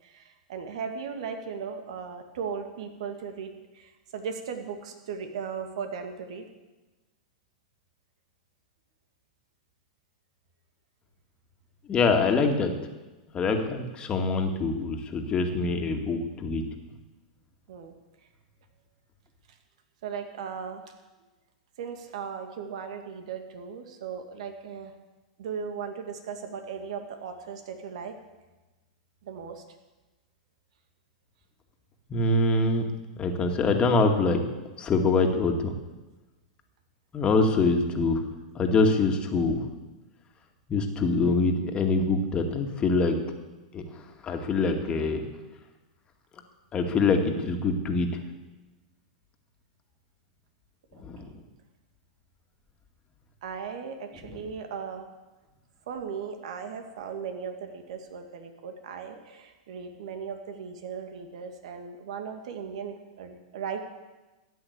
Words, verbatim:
And have you, like, you know, uh, told people to read, suggested books to read, uh, for them to read? Yeah, I like that. I like like someone to suggest me a book to read. Hmm. So, like, uh, since uh, you are a reader too, so like, uh, do you want to discuss about any of the authors that you like the most? Hmm, I can say I don't have like favorite author. And also is to I just used to used to read any book that I feel like I feel like uh, I feel like it is good to read. I actually, uh, for me, I have found many of the readers who are very good. I read many of the regional readers, and one of the Indian uh, writers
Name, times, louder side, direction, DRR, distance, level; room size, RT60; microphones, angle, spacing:
voice 1, 0.0-6.4 17.7-17.9 19.5-19.6 20.0-20.8 21.8-24.9 25.4-28.1 29.2-29.6 53.4-55.1 55.9-63.8, right 6 dB, 65° right, 6 dB, 2.3 m, -37 dB
voice 2, 11.9-12.7 13.3-16.7 32.1-32.9 33.2-34.4 34.8-35.7 37.1-38.3 38.5-39.7 40.7-43.2 43.7-45.2 46.7-48.2 50.9-51.3, left 3 dB, 25° left, 4 dB, 2.3 m, -24 dB
14.0 x 9.8 x 8.4 m, 1.1 s
hypercardioid pair, 105°, 4 cm